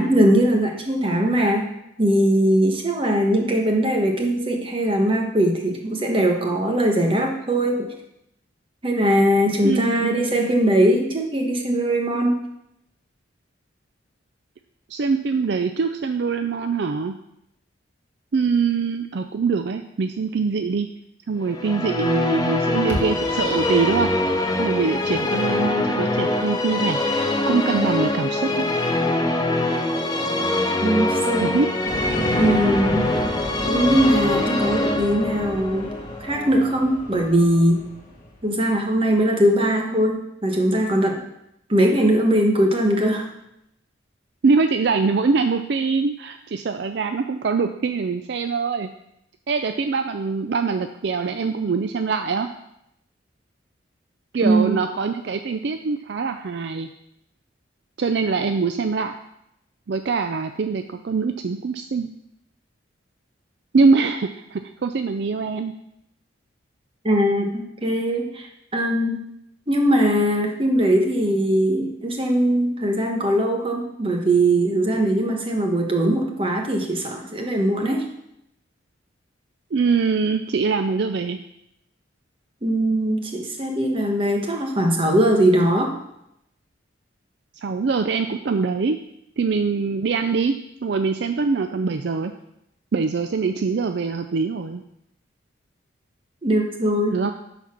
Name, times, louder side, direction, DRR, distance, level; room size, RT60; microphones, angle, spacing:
voice 1, 0.0-1.7 2.0-7.9 8.8-12.4 30.8-31.6 32.4-33.1 33.7-35.9 36.2-37.9 38.4-41.2 41.7-43.2 54.4-54.8 67.0-69.2 69.7-78.1 82.6-85.9 96.4-97.3, right 1 dB, 25° right, 2 dB, 1.3 m, -20 dB
voice 2, 9.6-10.4 14.9-17.2 18.3-20.9 21.3-24.1 24.6-27.0 27.5-28.7 31.4-31.7 44.4-48.9 49.5-52.5 54.3-56.9 58.0-59.2 59.9-62.1 63.7-65.7 79.7-81.4 87.6-89.0 89.4-90.5 90.8-92.3 92.9-94.8 97.1-97.3, right 4 dB, 55° right, 7 dB, 0.4 m, -23 dB
sound 1, 21.5-37.5, left 2 dB, 20° left, 0.7 m, -24 dB
sound 2, 22.9-27.2, equal, 80° right, 1.9 m, -37 dB
sound 3, 31.8-38.6, equal, 40° left, 2.2 m, -33 dB
11.0 x 4.1 x 5.9 m, 0.81 s
head